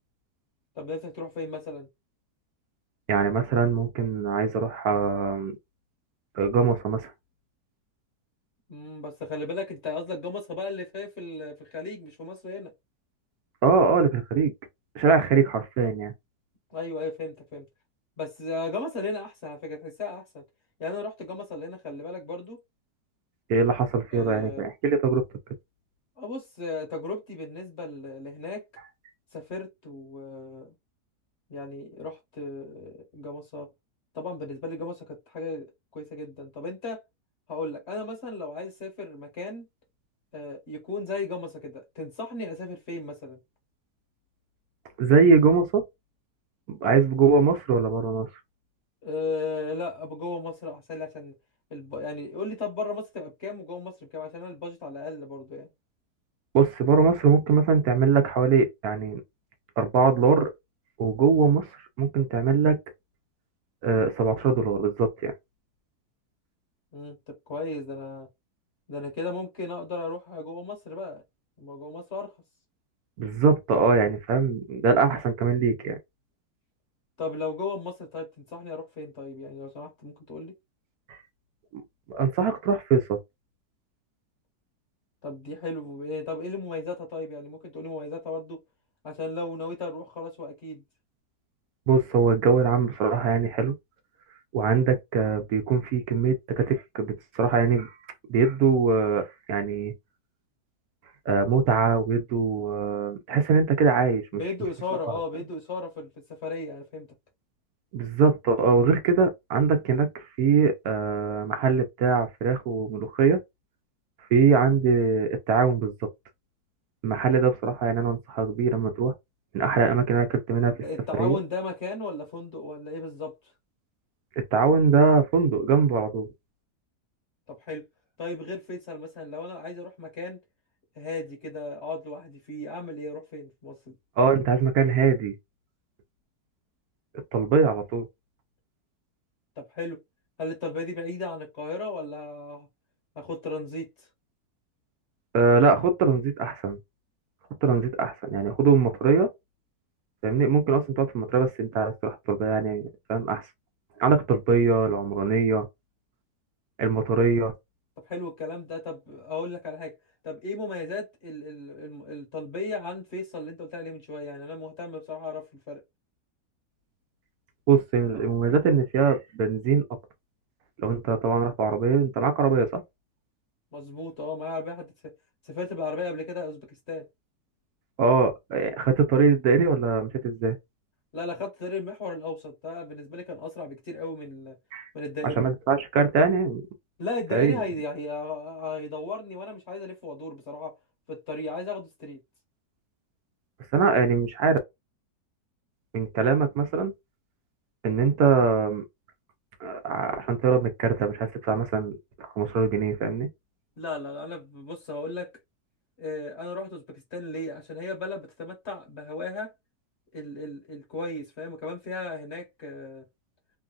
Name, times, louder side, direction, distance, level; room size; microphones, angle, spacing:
voice 1, 0.8-1.9 8.7-12.7 16.7-17.7 18.2-20.4 20.8-22.6 24.1-24.6 26.2-28.6 29.3-30.7 31.5-33.7 34.1-35.7 35.9-37.0 37.5-39.6 40.3-43.4 49.0-51.3 51.7-55.7 66.9-68.3 68.9-71.2 71.6-72.3 77.2-80.5 85.2-88.6 89.0-90.8 104.3-107.1 120.7-123.3 127.5-127.8 128.2-130.4 131.0-134.0 139.6-140.0 140.4-142.7 143.2-144.1 158.1-159.9 160.2-165.8 173.7-175.1 175.4-177.1 181.1-184.6 184.9-185.4 187.0-190.7 191.1-192.2 203.8-205.3 206.0-209.5 210.1-213.0, left 3 dB, 50° left, 1.1 m, -35 dB
voice 2, 3.1-5.6 6.4-7.1 13.6-14.5 15.0-16.1 23.5-25.2 45.0-45.8 46.7-48.3 56.5-59.2 59.8-60.5 61.0-61.7 62.0-62.8 63.8-65.3 73.2-76.0 81.1-81.2 81.7-81.8 82.1-83.2 91.9-93.7 94.5-97.9 98.3-99.9 101.3-104.2 107.9-113.4 114.3-115.9 117.0-119.1 119.5-120.8 121.2-121.4 124.4-126.3 134.2-135.3 137.3-138.1 145.3-146.8 147.6-149.3 150.2-153.4 154.0-155.7 156.8-157.5 167.7-169.8 170.8-172.8 178.0-180.6 184.7-184.9 185.4-186.6 187.3-187.6 193.7-194.6 195.9-196.9 197.8-198.8 199.6-203.3, right 5 dB, 70° right, 1.1 m, -22 dB
3.0 x 2.4 x 2.3 m
omnidirectional pair, 1.8 m